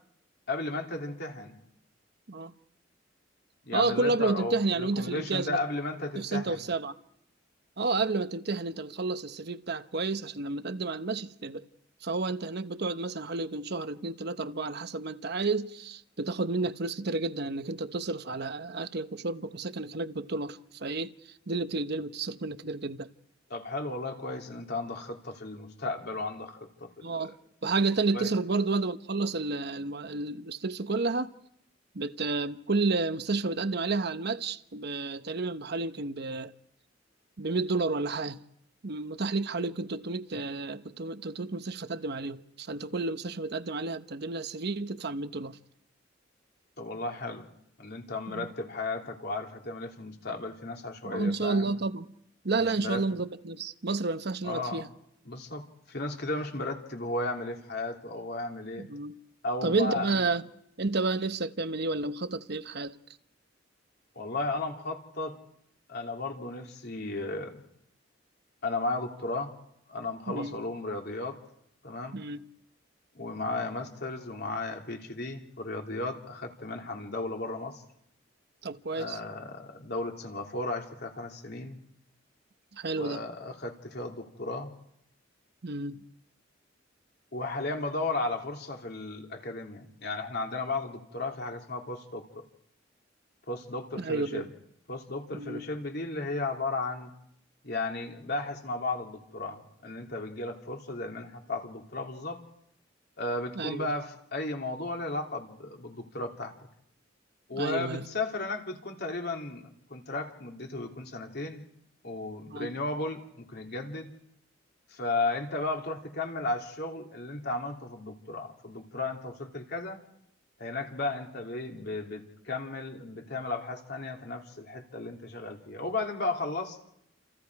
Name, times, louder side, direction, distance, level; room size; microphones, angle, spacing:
voice 1, 0.5-1.6 3.6-6.6 23.5-27.3 28.1-28.3 46.8-47.5 47.8-51.7 52.8-53.0 54.4-54.8 55.2-58.9 59.4-60.2 64.1-65.4 65.9-67.6 68.6-69.5 69.9-71.4 71.8-72.2 73.1-77.8 78.9-81.8 83.0-84.7 87.3-92.4 93.5-94.5 94.9-97.1 97.6-102.4 103.2-106.5 107.5-111.6 112.0-114.1 114.9-120.0 120.6-126.8, left 2 dB, 60° left, 3.1 m, -34 dB
voice 2, 3.7-5.6 6.1-7.0 7.8-11.6 12.0-21.1 21.5-23.1 27.0-27.3 27.6-31.3 31.9-36.5 37.4-38.4 38.8-45.6 48.3-48.5 51.0-52.1 52.4-54.9 58.8-59.2 59.6-60.4 60.8-63.0 70.3-70.6 72.1-72.5 78.6-79.2 82.7-83.2 85.6-86.0 94.0-94.5 95.3-95.6 103.6-103.9 107.5-108.0 112.5-112.7, right 3 dB, 60° right, 1.0 m, -31 dB
28.5 x 28.5 x 4.8 m
head